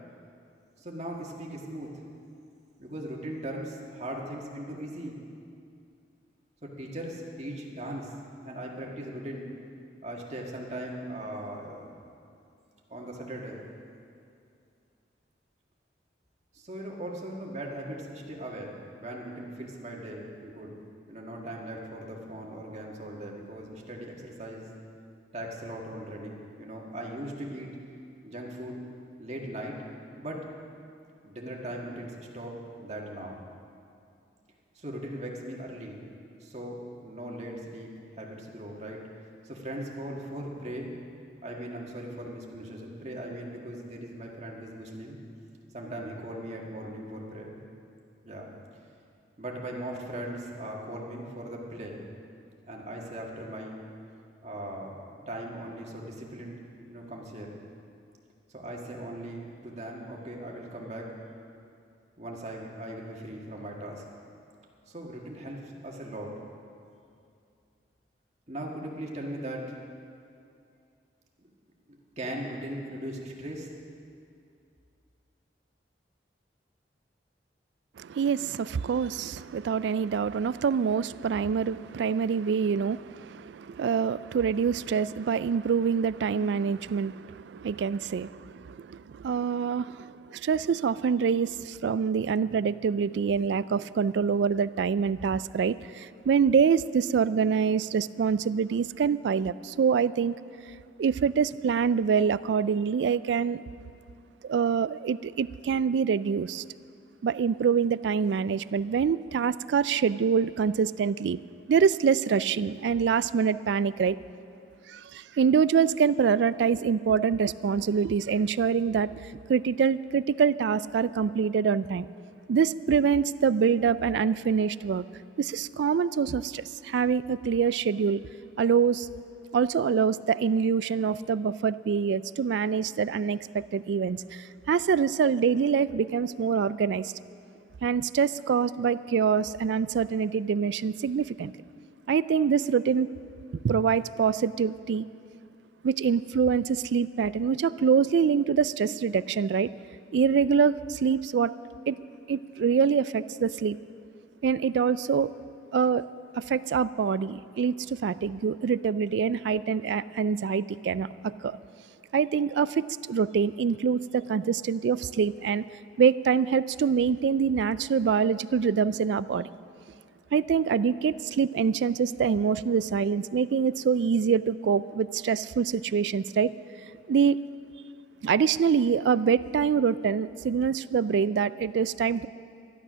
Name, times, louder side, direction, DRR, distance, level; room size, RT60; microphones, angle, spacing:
voice 1, 0.8-1.9 2.8-5.2 6.6-8.1 8.4-9.5 10.0-12.0 12.9-13.6 16.5-24.7 25.3-27.7 28.2-28.8 29.2-29.8 30.2-30.5 31.2-33.5 34.8-36.0 36.4-39.0 39.4-40.9 41.4-45.2 45.7-47.6 48.2-48.5 49.4-52.0 52.7-53.8 54.4-56.6 56.9-57.6 58.5-61.2 62.2-64.0 64.9-66.3 68.5-69.7 71.4-71.5 71.9-73.7, right 1 dB, 40° right, -1 dB, 1.8 m, -39 dB
voice 2, 78.0-100.4 101.0-103.6 104.4-106.6 107.2-111.4 111.7-114.2 114.9-119.2 119.5-122.1 122.5-125.0 125.4-128.2 128.6-129.1 129.5-137.1 137.8-141.5 142.1-143.1 143.6-145.1 145.8-149.7 150.1-151.5 151.9-152.0 152.3-153.8 154.4-155.3 155.7-156.1 156.3-161.6 162.1-165.6 166.0-169.5 170.3-176.5 177.1-177.4 178.2-182.3, right 6 dB, 75° right, 17 dB, 0.3 m, -25 dB
13.0 x 11.5 x 6.3 m, 2.5 s
head